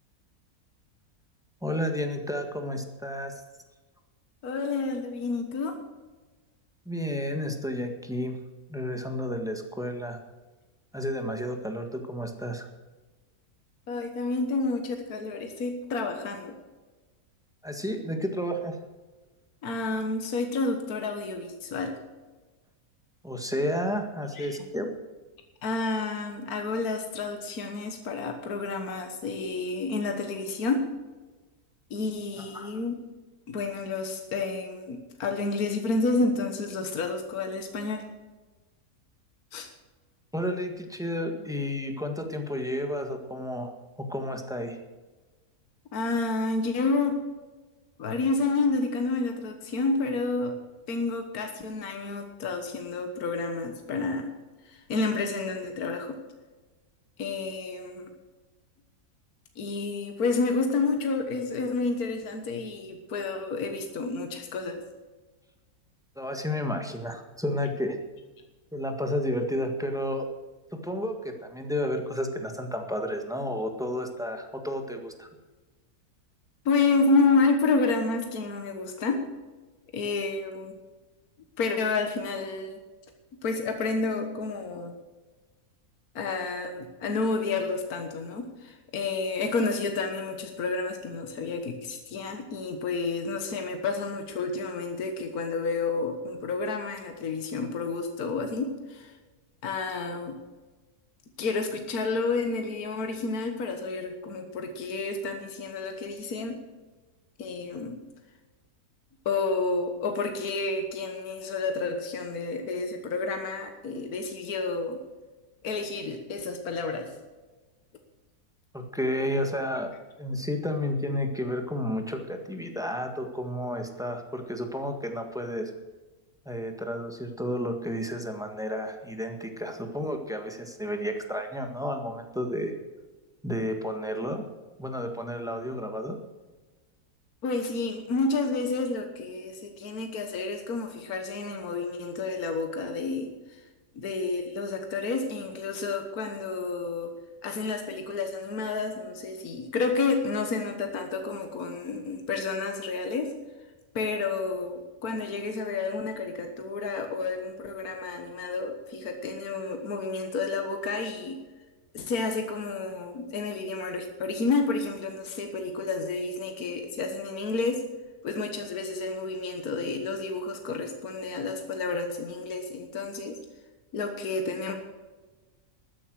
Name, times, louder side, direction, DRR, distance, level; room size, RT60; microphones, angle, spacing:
voice 1, 1.6-3.3 6.8-8.4 8.7-10.2 10.9-12.7 17.6-18.8 23.2-24.9 32.4-32.7 40.3-43.7 44.0-44.8 66.1-68.0 68.7-70.3 70.7-75.3 118.7-119.9 120.2-125.7 126.4-132.7 133.4-134.4 134.8-136.2, equal, ahead, 4 dB, 1.6 m, -31 dB
voice 2, 4.4-5.8 13.9-16.5 19.6-21.9 24.3-24.6 25.6-30.9 31.9-33.0 33.5-38.0 39.5-39.7 41.4-41.5 45.9-47.2 48.0-50.6 50.9-54.3 54.7-56.2 57.2-58.1 59.6-64.8 76.7-79.3 79.9-80.7 81.6-82.8 83.4-84.9 86.2-99.1 99.6-100.4 101.4-106.6 107.4-108.0 109.3-115.0 115.6-117.1 137.4-143.3 144.0-147.1 147.4-153.3 154.0-161.4 161.9-167.8 168.2-173.4 173.9-174.7, left 3 dB, 75° left, 5 dB, 1.8 m, -30 dB
13.0 x 10.0 x 6.3 m, 1.2 s
omnidirectional pair, 1.6 m